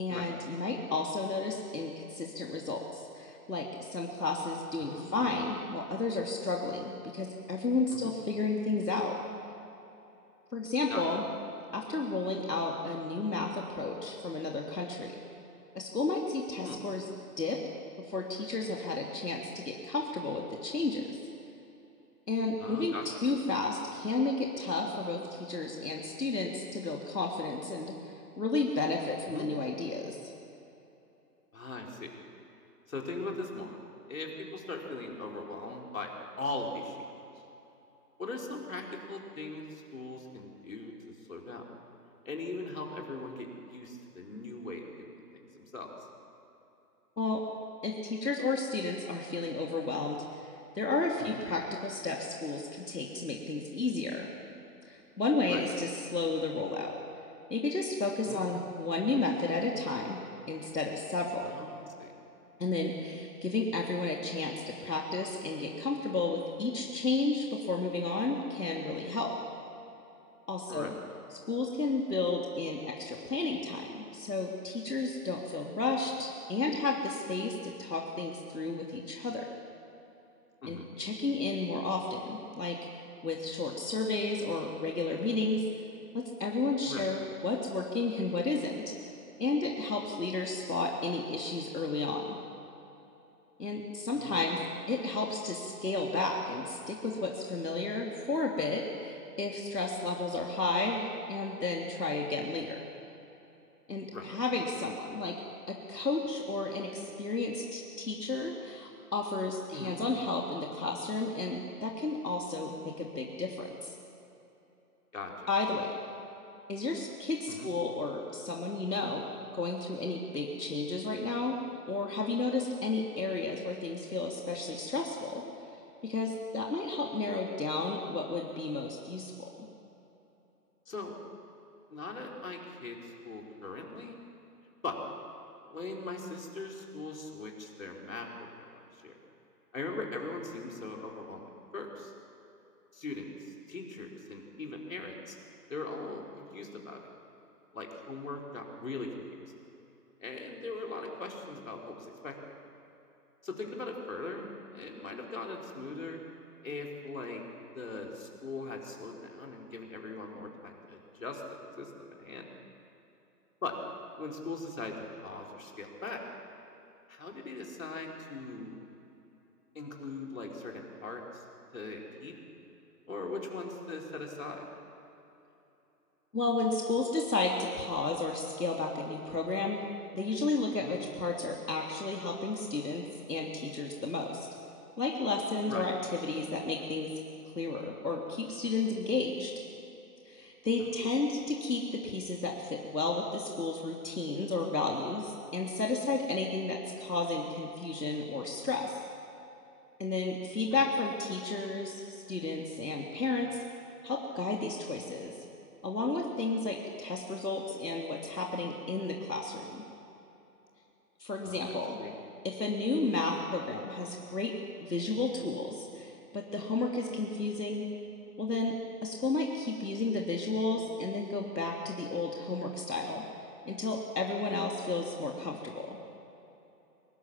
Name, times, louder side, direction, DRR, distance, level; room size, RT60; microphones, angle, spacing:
voice 1, 0.0-9.2 10.5-11.3 11.7-15.2 15.7-17.1 17.4-17.6 18.1-21.2 22.3-30.3 47.2-47.4 47.8-50.5 50.7-54.3 54.8-57.0 57.5-60.2 60.5-61.5 62.6-64.5 64.8-69.4 70.5-71.0 71.3-79.4 80.6-82.8 83.2-85.6 86.1-88.9 89.4-92.4 93.6-94.6 94.9-102.8 103.9-105.3 105.7-114.0 115.5-116.0 116.7-119.3 119.5-121.6 121.9-125.4 126.0-129.3 129.6-129.7 176.3-179.8 180.1-184.5 185.0-187.1 187.6-189.5 190.2-199.0 200.0-203.6 204.0-205.3 205.8-209.8 211.2-212.0 212.4-214.5 214.8-217.9 218.4-218.7 219.0-223.2 223.6-226.0, left 3 dB, 80° left, 0 dB, 3.2 m, -32 dB
voice 2, 4.8-5.3 7.9-8.1 10.9-11.2 16.6-16.8 22.6-23.0 29.3-29.5 31.5-32.2 32.9-33.8 34.1-36.1 36.4-37.2 38.2-41.6 42.2-46.1 51.2-51.4 55.5-55.6 58.3-58.4 61.4-62.1 70.7-70.9 80.6-80.9 86.8-87.1 94.1-94.5 104.1-104.3 109.7-109.9 115.1-115.5 117.5-117.7 130.9-131.2 131.9-134.2 134.8-135.0 135.7-139.2 139.7-141.5 141.7-142.1 142.9-145.4 145.7-147.1 147.7-149.1 150.2-152.4 153.4-156.2 156.6-157.4 157.7-162.4 163.6-163.8 164.2-166.2 167.1-168.8 169.7-171.4 171.7-172.3 173.1-174.7 180.7-181.0 185.7-185.8 190.8-191.1 200.7-200.8 211.4-212.2, left 3 dB, 55° left, 1 dB, 4.4 m, -40 dB
23.5 x 22.5 x 7.4 m, 3.0 s
figure-of-eight pair, 165°, 48 cm